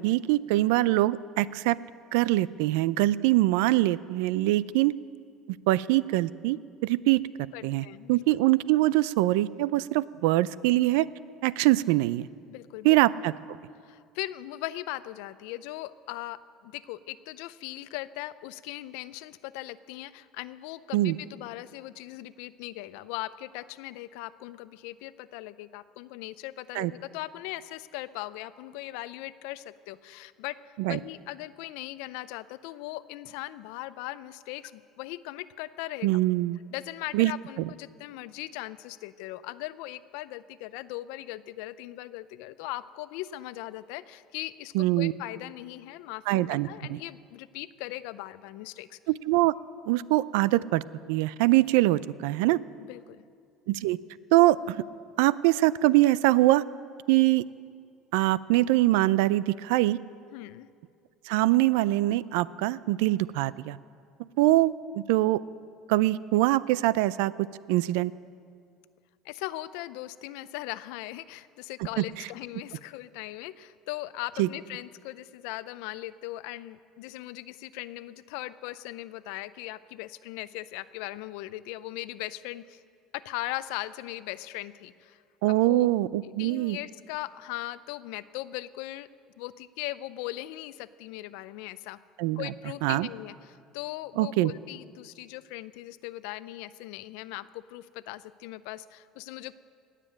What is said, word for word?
ये कि कई बार लोग एक्सेप्ट कर लेते हैं, गलती मान लेते हैं, लेकिन वही गलती रिपीट करते हैं, करते हैं। क्योंकि उनकी वो जो सॉरी है वो सिर्फ़ वर्ड्स के लिए है, एक्शंस में नहीं है। बिल्कुल, फिर आप बिल्कुल। क्या करोगे? फिर वो- वही बात हो जाती है जो आ, देखो, एक तो जो फील करता है उसके इंटेंशंस पता लगती हैं, एंड वो कभी हुँ, भी दोबारा से वो चीज़ रिपीट नहीं करेगा, वो आपके टच में रहेगा, आपको उनका बिहेवियर पता लगेगा, आपको उनको नेचर पता राइट, लगेगा, तो आप उन्हें एसेस कर पाओगे, आप उनको इवेल्युएट कर सकते हो। बट राइट, वही अगर कोई नहीं करना चाहता तो वो इंसान बार बार मिस्टेक्स वही कमिट करता रहेगा। हुँ, डज़न्ट मैटर, आप बिल्कुल, उनको जितने मर्ज़ी चांसेस देते रहो। अगर वो एक बार गलती कर रहा है, दो बारी गलती कर रहा है, तीन बार गलती कर रहा है, तो आपको भी समझ आ जाता है कि इसको कोई हुँ, फ़ायदा नहीं है माफ़ी फ़ायदा देना, नहीं एंड है, ये रिपीट करेगा बार-बार मिस्टेक्स। क्योंकि वो उसको आदत पड़ चुकी है, हैबिचुअल हो चुका है, है ना? बिल्कुल। जी, तो आपके साथ कभी ऐसा हुआ कि आपने तो ईमानदारी दिखाई, हुँ। सामने वाले ने आपका दिल दुखा दिया? वो जो कभी हुआ आपके साथ ऐसा कुछ इंसिडेंट? ऐसा होता है, दोस्ती में ऐसा रहा है जैसे कॉलेज टाइम में, स्कूल टाइम में। तो आप ठीक अपने है। फ्रेंड्स को जैसे ज़्यादा मान लेते हो, एंड जैसे मुझे किसी फ्रेंड ने, मुझे थर्ड पर्सन ने बताया कि आपकी बेस्ट फ्रेंड ऐसे ऐसे आपके बारे में बोल रही थी। अब वो मेरी बेस्ट फ्रेंड अठारह साल से मेरी बेस्ट फ्रेंड थी। अब वो ओह! ओके। एटीन इयर्स का, हाँ, तो मैं तो बिल्कुल वो थी कि वो बोले ही नहीं सकती मेरे बारे में ऐसा, सही कोई बात है। प्रूफ ही हाँ, नहीं है। तो वो ओके। बोलती, दूसरी जो फ्रेंड थी जिसने बताया, नहीं ऐसे नहीं है, मैं आपको प्रूफ बता सकती हूँ मेरे पास। उसने मुझे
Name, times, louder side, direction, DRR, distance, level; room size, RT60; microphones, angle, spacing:
voice 1, 0.0-1.8 2.1-4.9 5.7-7.2 7.6-11.1 11.4-12.3 12.8-13.3 20.9-21.2 26.7-26.9 30.8-31.0 36.0-36.6 37.1-37.3 37.6-37.7 44.7-45.1 46.3-47.0 49.1-49.5 49.9-50.8 51.1-52.6 53.7-54.0 54.3-54.8 55.2-56.6 57.1-57.4 58.1-60.0 61.3-63.8 64.4-65.4 65.9-68.1 72.0-72.3 74.4-74.5 85.4-86.8 92.2-92.5 92.8-93.1 94.2-94.5, right 17 dB, 85° right, 19 dB, 0.4 m, -23 dB
voice 2, 7.5-8.1 12.5-13.0 13.8-36.1 36.7-49.0 52.5-53.2 60.3-60.7 69.2-82.8 83.1-85.2 85.5-85.9 86.2-89.1 89.4-92.0 92.4-99.5, left 16 dB, 80° left, 16 dB, 0.5 m, -39 dB
19.5 x 7.5 x 8.9 m, 2.3 s
cardioid pair, 120°, 0 cm